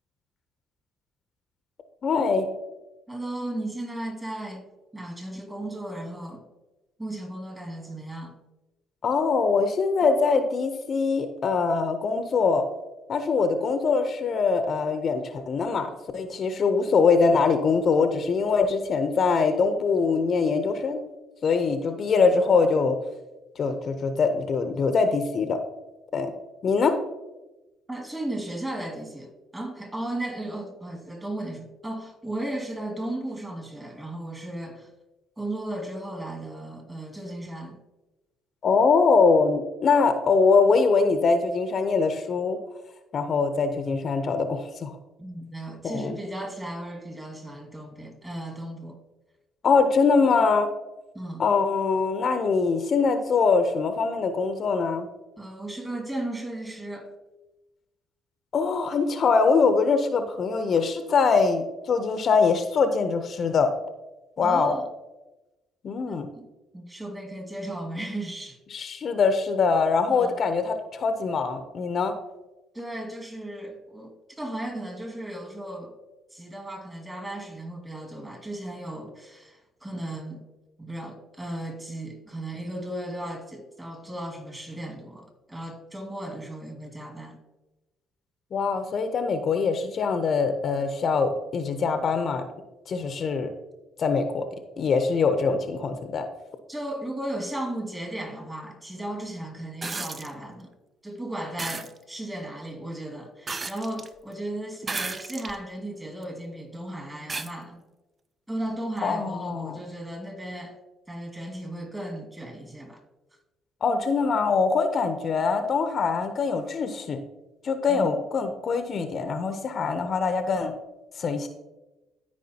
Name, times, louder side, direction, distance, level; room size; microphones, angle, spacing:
voice 1, 2.0-2.5 9.0-12.6 13.1-21.0 21.4-23.0 23.6-25.6 26.1-26.3 26.6-26.9 38.6-42.6 43.1-45.0 45.8-46.2 49.6-50.7 51.4-55.1 58.5-63.7 64.4-64.8 65.8-66.3 68.7-72.1 88.5-92.5 92.9-93.5 94.0-94.4 94.8-96.2 109.0-109.8 113.8-117.2 117.6-120.7 121.2-121.5, left 4 dB, 50° left, 0.7 m, -23 dB
voice 2, 3.1-4.7 4.9-6.4 7.0-8.4 27.9-34.9 35.4-37.8 45.2-49.0 51.1-51.4 55.4-57.1 64.4-64.9 66.1-66.5 66.7-68.6 70.1-70.3 72.7-76.0 76.3-80.4 80.8-87.4 96.7-100.7 101.0-107.8 108.5-110.7 111.1-113.0 117.9-118.1, right 1 dB, 20° right, 2.2 m, -35 dB
sound 1, 99.8-100.3 101.6-101.9 103.5-104.1 104.8-105.6 106.2-106.3 107.3-107.5 109.0-109.1, right 3 dB, 35° right, 0.6 m, -33 dB
13.0 x 4.9 x 2.8 m
hypercardioid pair, 60°, 0 cm